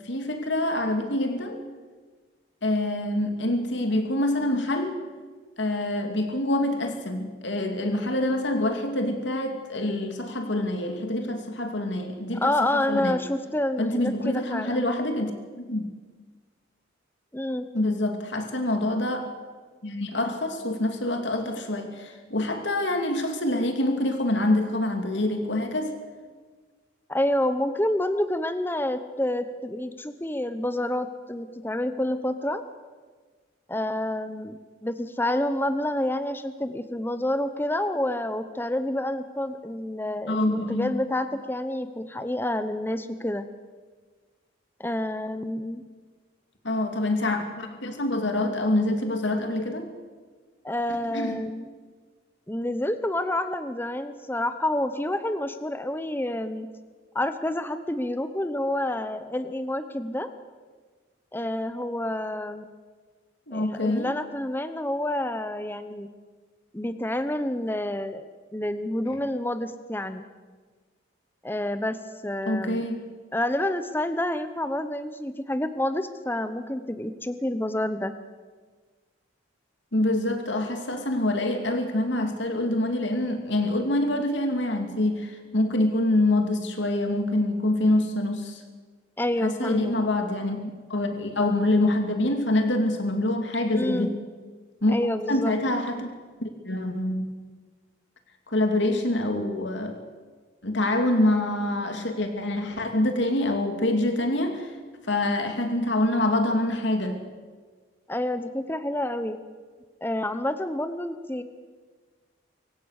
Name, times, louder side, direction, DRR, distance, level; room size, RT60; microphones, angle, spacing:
voice 1, 0.0-1.6 2.6-5.0 5.6-13.2 13.8-15.3 15.6-15.9 17.7-19.3 19.8-26.0 40.3-40.9 46.6-49.9 51.1-51.4 63.5-64.1 72.5-73.0 79.9-88.6 89.4-94.1 94.8-94.9 95.3-96.1 96.4-97.4 98.5-100.0 100.6-104.7 105.1-107.2, left 1 dB, 70° left, 5 dB, 2.5 m, -26 dB
voice 2, 12.3-14.9 17.3-17.7 27.1-32.6 33.7-43.5 44.8-45.8 50.6-51.7 52.5-56.7 57.1-60.3 61.3-62.7 63.5-66.1 66.7-68.2 68.5-70.3 71.4-72.8 73.3-78.1 89.2-90.0 93.8-94.2 94.9-95.5 108.1-109.4 110.0-111.4, left 1 dB, 10° left, 10 dB, 0.9 m, -28 dB
25.0 x 16.0 x 6.6 m, 1.4 s
head